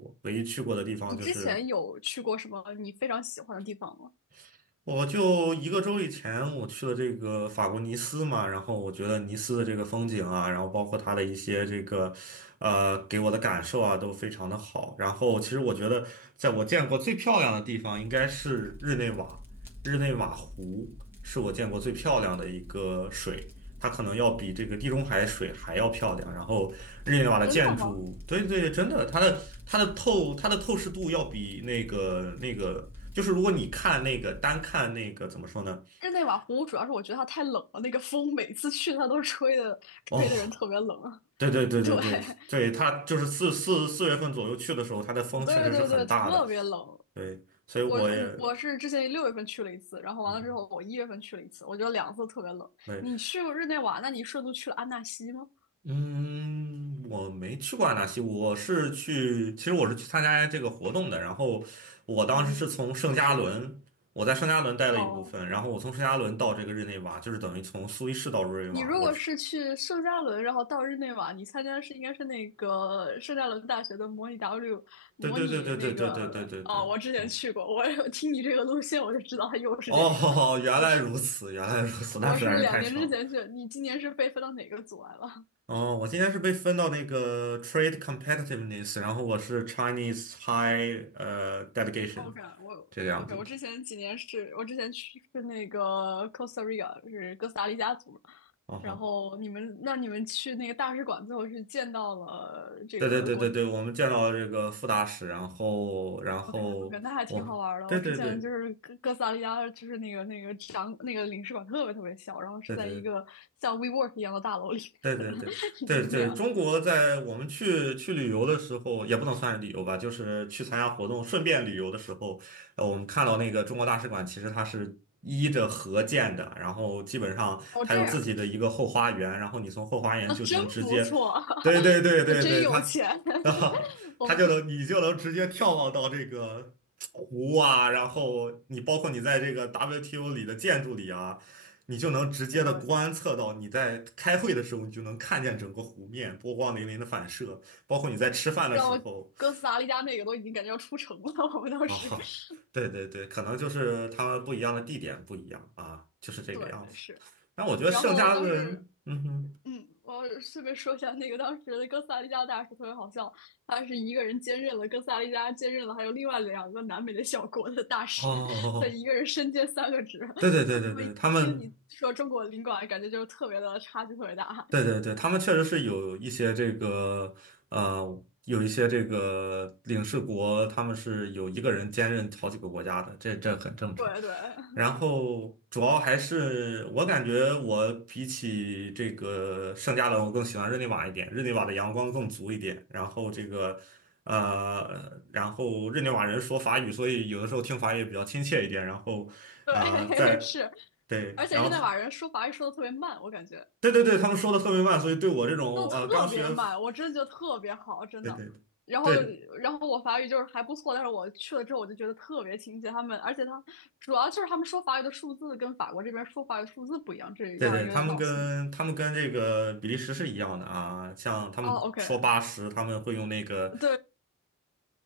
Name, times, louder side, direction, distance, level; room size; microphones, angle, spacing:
voice 1, 0.0-1.6 4.9-19.4 19.8-20.9 21.2-23.5 23.8-32.9 33.1-35.8 40.1-40.4 41.4-42.2 42.5-46.4 47.2-47.4 47.7-48.4 52.9-53.1 55.8-63.8 64.2-69.1 75.2-76.8 79.9-83.0 85.7-92.3 92.9-93.4 98.7-99.0 103.0-106.9 107.3-107.5 107.9-108.4 112.7-113.0 115.0-115.5 115.9-124.9 125.2-131.1 131.6-132.9 133.4-133.8 134.3-136.7 137.1-149.2 151.9-152.0 152.7-156.9 157.2-157.3 157.6-158.8 159.1-159.5 168.2-168.9 170.4-171.6 174.7-178.2 178.5-184.0 184.8-193.9 194.3-200.5 201.1-201.8 203.8-206.6 208.2-208.6 209.1-209.3 217.6-223.8, right 3 dB, 40° right, 1.0 m, -29 dB
voice 2, 1.1-4.1 27.5-27.9 36.0-41.2 41.8-42.3 45.5-47.0 47.8-55.5 62.3-62.6 63.1-63.4 64.9-65.3 68.7-80.1 80.8-81.3 82.2-85.4 92.2-92.8 93.3-98.4 98.8-103.5 106.4-114.9 115.1-116.4 127.7-128.2 130.3-132.0 132.3-133.5 133.7-134.5 142.5-142.8 148.7-149.0 149.4-152.5 156.5-157.2 157.9-158.7 159.6-170.6 170.9-171.1 171.4-174.6 184.0-184.8 199.7-200.7 201.4-203.6 205.8-208.4 208.9-218.5 221.6-222.2 223.8-224.0, left 6 dB, 75° left, 0.5 m, -32 dB
Fire, 18.0-34.8, left 1 dB, 10° right, 1.4 m, -46 dB
9.0 x 3.2 x 6.1 m
head